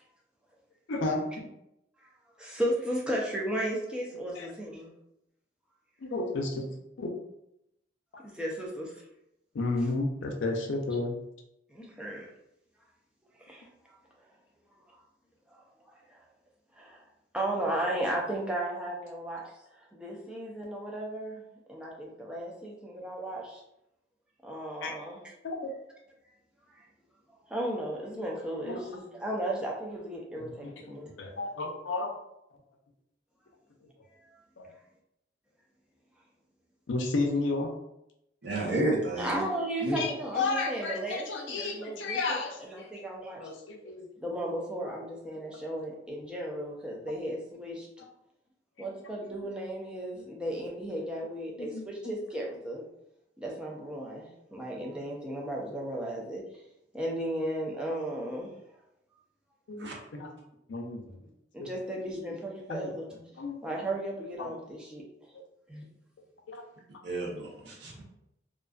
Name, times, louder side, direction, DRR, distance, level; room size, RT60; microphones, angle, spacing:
voice 1, 0.9-1.5 4.4-4.5 6.0-6.7 7.0-7.1 9.5-11.2 24.8-24.9 25.4-25.7 28.6-28.8 30.4-32.1 34.6-34.7 36.9-37.7 40.0-43.1 43.3-44.1 44.8-44.9 48.0-48.1 48.8-48.9 50.1-50.2 51.6-52.1 59.7-60.3 60.7-61.2 61.6-61.7 62.1-62.4 62.7-62.9 63.4-63.6 64.4-64.5 66.5-66.6, left 3 dB, 80° left, 2 dB, 0.5 m, -33 dB
voice 2, 2.4-4.9 8.2-8.9 11.7-12.3 13.4-13.7 14.9-15.0 15.5-16.2 16.7-17.0 17.3-19.4 19.8-23.6 24.4-25.2 26.7-26.8 27.5-31.1 39.2-43.5 43.8-47.9 48.8-52.8 53.4-56.4 56.9-58.5 61.5-63.1 63.6-65.0 65.7-65.8, right 1 dB, 5° right, -3 dB, 0.4 m, -35 dB
voice 3, 38.4-39.4 39.8-40.0 59.8-59.9 67.0-68.1, right 2 dB, 65° right, -2 dB, 0.7 m, -31 dB
2.5 x 2.2 x 2.3 m, 0.82 s
head